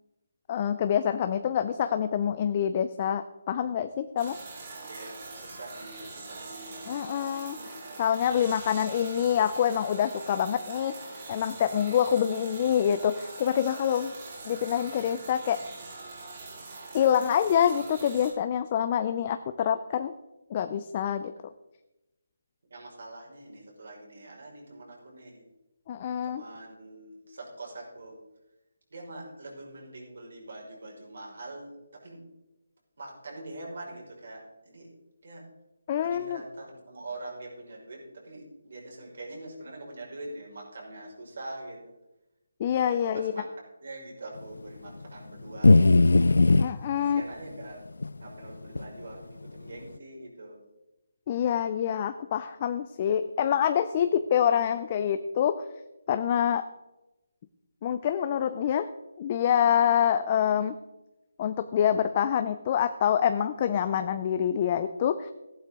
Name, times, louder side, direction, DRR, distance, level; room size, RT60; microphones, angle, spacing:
voice 1, 0.5-4.4 6.9-7.7 8.0-14.1 14.5-15.6 16.9-20.1 20.5-21.3 25.9-26.4 35.9-36.4 42.6-43.3 46.6-47.2 51.3-55.6 56.1-56.6 57.8-58.9 59.2-60.8 61.4-65.3, left 9 dB, 25° left, 10 dB, 0.5 m, -26 dB
sound 1, 4.2-18.3, right 3 dB, 30° right, 3.6 m, -43 dB
voice 2, 4.9-8.0 22.7-25.4 26.2-28.2 28.9-31.7 32.0-32.2 33.0-34.9 35.2-35.4 36.0-41.8 42.7-43.5 43.8-45.9 47.0-47.9 48.2-50.6, right 2 dB, 60° right, -1 dB, 5.2 m, -44 dB
sound 2, 45.6-46.7 48.0-48.1 48.8-48.9, left 3 dB, 80° left, 0.4 m, -18 dB
14.0 x 11.0 x 3.7 m, 0.98 s
hypercardioid pair, 165°, 0 cm